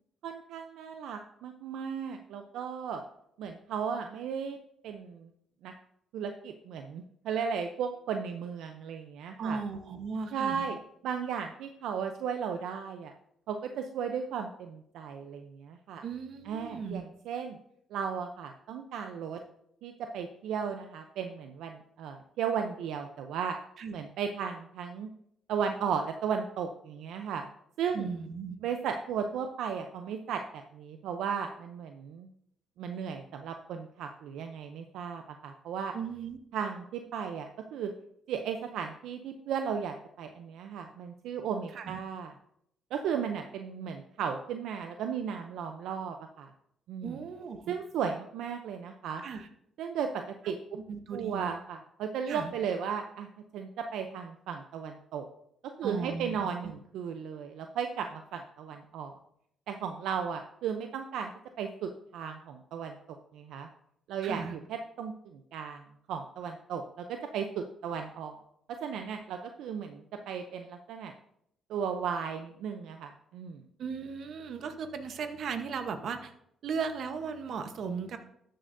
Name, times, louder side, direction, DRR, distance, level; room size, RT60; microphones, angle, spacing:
voice 1, 0.2-3.0 3.4-4.6 4.8-5.3 5.6-5.7 6.1-9.6 10.3-10.8 11.0-13.1 13.5-16.0 16.4-17.6 17.9-19.4 19.8-23.6 23.9-25.1 25.5-27.5 27.8-28.1 28.6-32.3 32.8-35.9 36.5-37.9 38.3-42.3 42.9-46.5 46.9-47.2 47.7-49.2 49.8-50.6 51.1-53.3 53.5-55.3 55.8-59.2 59.7-61.3 61.6-63.0 63.3-63.7 64.1-65.8 66.1-68.4 68.8-71.1 71.7-73.6, right 7 dB, 85° right, 5 dB, 0.6 m, -35 dB
voice 2, 9.4-10.7 16.0-17.0 23.8-23.9 27.9-28.6 35.9-36.4 41.7-42.0 47.0-47.7 49.2-49.5 50.9-51.5 52.3-52.5 55.8-56.4 64.2-64.5 73.8-76.3 76.6-78.2, right 5 dB, 65° right, 8 dB, 1.0 m, -36 dB
13.0 x 7.8 x 2.6 m, 0.74 s
cardioid pair, 90°, 0 cm